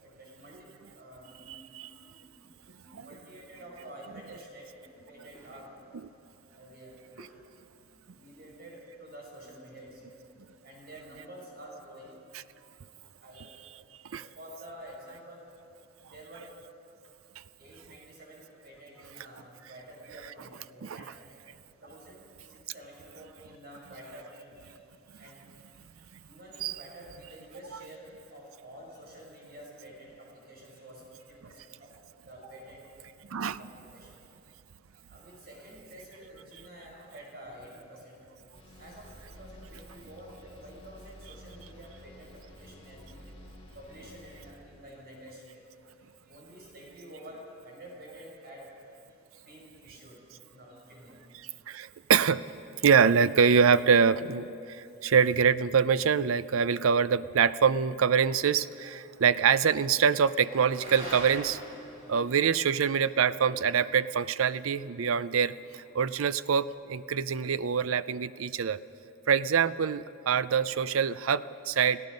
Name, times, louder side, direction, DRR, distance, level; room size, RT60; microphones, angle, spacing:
voice 1, 0.0-1.4 3.0-4.7 5.1-5.7 6.5-7.0 8.1-10.1 10.6-12.2 13.2-13.5 14.1-15.4 16.0-16.5 17.6-21.2 21.8-25.4 25.7-31.9 32.2-32.9 33.6-34.2 35.1-38.3 38.6-43.3 43.7-45.7 46.0-48.9 49.3-51.2 51.8-51.9 54.7-55.1 61.9-62.1, right 1 dB, 50° right, -2 dB, 5.4 m, -49 dB
Sneeze, 1.2-11.2, equal, 15° right, 3.3 m, -61 dB
voice 2, 1.5-1.9 2.9-3.1 14.0-14.2 20.8-21.0 26.6-26.7 33.3-33.6 51.7-52.4 52.8-61.6 62.1-68.8 69.3-72.0, right 6 dB, 80° right, 16 dB, 0.5 m, -25 dB
sound 1, 38.5-44.8, left 1 dB, 30° left, 3.5 m, -51 dB
Motorcycle / Accelerating revving vroom, 58.2-66.7, equal, 30° right, 6.2 m, -48 dB
30.0 x 17.0 x 5.3 m, 2.9 s
head